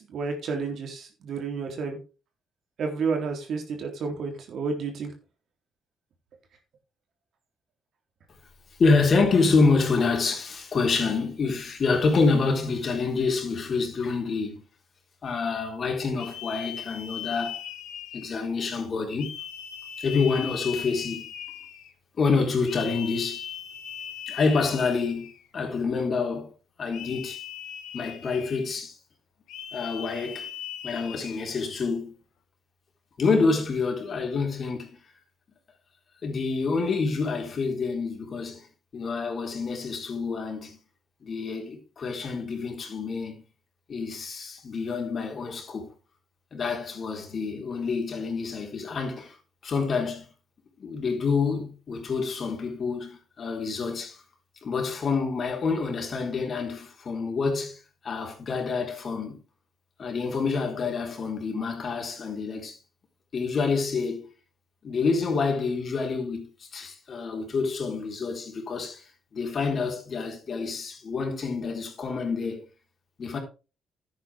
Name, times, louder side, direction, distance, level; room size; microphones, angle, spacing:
voice 1, 0.1-2.0 2.8-5.1, right 4 dB, 65° right, 3.6 m, -30 dB
voice 2, 8.8-14.6 15.2-17.6 18.1-19.3 20.0-21.2 22.2-23.5 24.3-26.5 26.8-27.4 27.9-28.9 29.7-30.5 30.8-32.1 33.2-35.0 36.2-38.7 38.9-40.8 41.2-43.4 43.9-45.9 46.5-49.4 49.6-50.3 50.8-54.2 54.6-57.8 58.0-59.4 60.0-62.8 63.3-64.3 64.8-69.0 69.3-72.6 73.2-73.4, left 4 dB, 45° left, 4.0 m, -27 dB
sound 1, 15.2-15.5 16.2-18.6 19.2-21.9 22.6-25.4 26.9-28.8 29.5-31.6, left 9 dB, 85° left, 2.0 m, -39 dB
11.5 x 9.2 x 3.7 m
cardioid pair, 90°, 0 cm